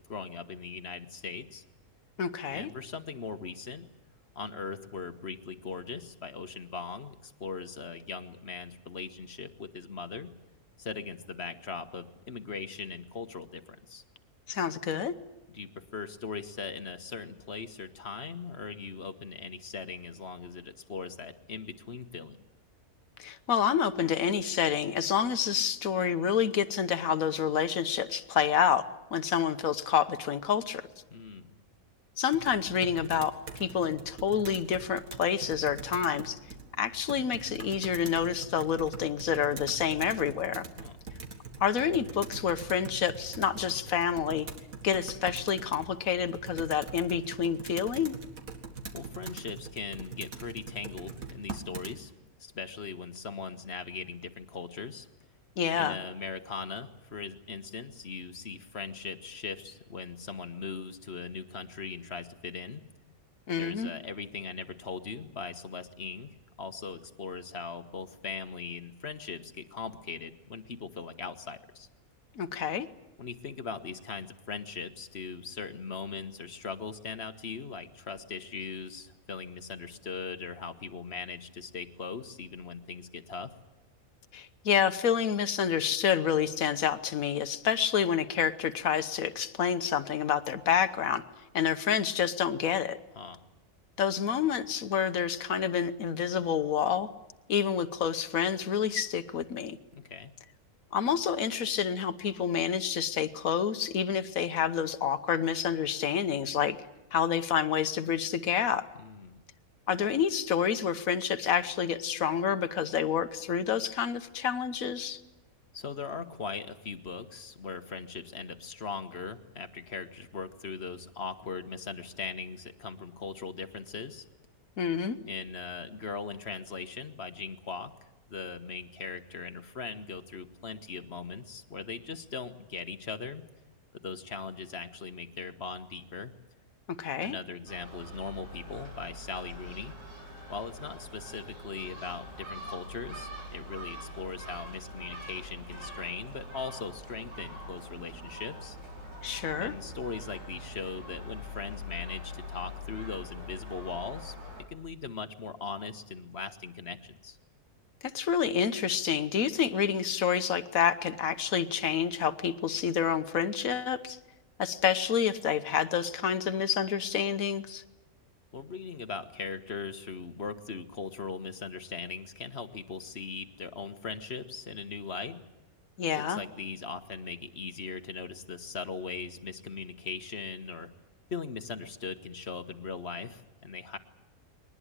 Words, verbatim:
growing up in the United States. And Okay. for something more recent, On Earth We're Briefly Gorgeous by Ocean Vuong explores a young man's relationship with his mother, set against the backdrop of immigration and cultural difference. Sounds good. Do you prefer stories set in a certain place or time, or are you open to any setting as long as it explores that in between feeling? Well, I'm open to any setting as long as the story really gets into how those relationships play out when someone feels caught between cultures. Hmm. Sometimes reading about people in totally different places or times actually makes it easier to notice the little things that are the same everywhere. Are there any books where friendships, not just family, get especially complicated because of that in between feeling? Well, friendships can get pretty tangled in these stories, especially when someone's navigating different cultures. In Yeah, Americana, for is- instance, you see friendships shift when someone moves to a new country and tries to fit in. There's mm-hmm. uh, Everything I Never Told You by Celeste Ng also explores how both family and friendships get complicated when people feel like outsiders. Okay. When you think about these kinds of friendships, do certain moments or struggles stand out to you, like trust issues, feeling misunderstood, or how people manage to stay close even when things get tough? Yeah, feeling misunderstood really stands out to me, especially when a character tries to explain something about their background and their friends just don't get it. Huh. Those moments where there's kind of an invisible wall, even with close friends, really stick with me. Okay. I'm also interested in how people manage to stay close, even if they have those awkward misunderstandings, like how they find ways to bridge the gap. Are there any stories where friendships actually get stronger because they work through those kind of challenges? So there are quite a few books where friendships end up stronger after characters work through those awkward misunderstandings that come from cultural differences. Mm-hmm. In uh, Girl in Translation by Jean Kwok, the main character and her friend go through plenty of moments where they just don't get each other, but those challenges actually make their bond deeper. Okay. Another example is Normal People by Sally Rooney. While it's not specifically about different cultures, it really explores how miscommunication can strain but also strengthen close relationships. Sure. And stories like these show that when friends manage to talk through those invisible walls, it can lead to much more honest and lasting connections. That's really interesting. Do you think reading stories like that can actually change how people see their own friendships, especially if they've had those kinds of misunderstandings? Well, reading about characters who work through cultural misunderstandings can help people see their own friendships in a new light. Books Yeah. like these often make it easier to notice the subtle ways miscommunication or feeling misunderstood can show up in real life, and they hi-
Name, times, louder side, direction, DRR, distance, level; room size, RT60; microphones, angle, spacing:
voice 1, 0.1-1.6 2.5-3.9 4.3-10.3 10.8-13.6 13.9-14.0 15.5-22.4 31.1-31.5 40.8-40.9 48.9-52.1 52.4-55.1 55.7-62.8 63.6-66.3 66.6-71.9 73.2-83.5 93.2-93.4 99.9-100.3 109.0-109.4 115.7-124.2 125.3-127.9 128.3-133.4 134.0-136.3 137.2-139.9 140.5-148.8 149.6-154.4 154.7-157.4 168.5-175.5 176.2-180.9 181.3-184.0, left 5 dB, 45° left, 9 dB, 1.4 m, -39 dB
voice 2, 2.2-2.7 14.5-15.1 23.2-30.8 32.2-36.4 36.8-40.7 41.6-44.5 44.8-48.2 55.6-56.0 63.5-63.9 72.3-72.9 84.3-91.2 91.5-93.0 94.0-97.1 97.5-99.8 100.9-106.8 107.1-108.9 109.9-115.2 124.8-125.2 136.9-137.4 149.2-149.7 158.0-164.2 164.6-167.8 176.0-176.4, left 8 dB, 65° left, 11 dB, 1.4 m, -28 dB
Computer keyboard, 32.3-52.0, right 4 dB, 65° right, 2.4 m, -43 dB
Gull seagull, 137.7-154.6, left 1 dB, 85° right, 6.4 m, -43 dB
22.5 x 19.5 x 8.9 m, 1.0 s
omnidirectional pair, 1.6 m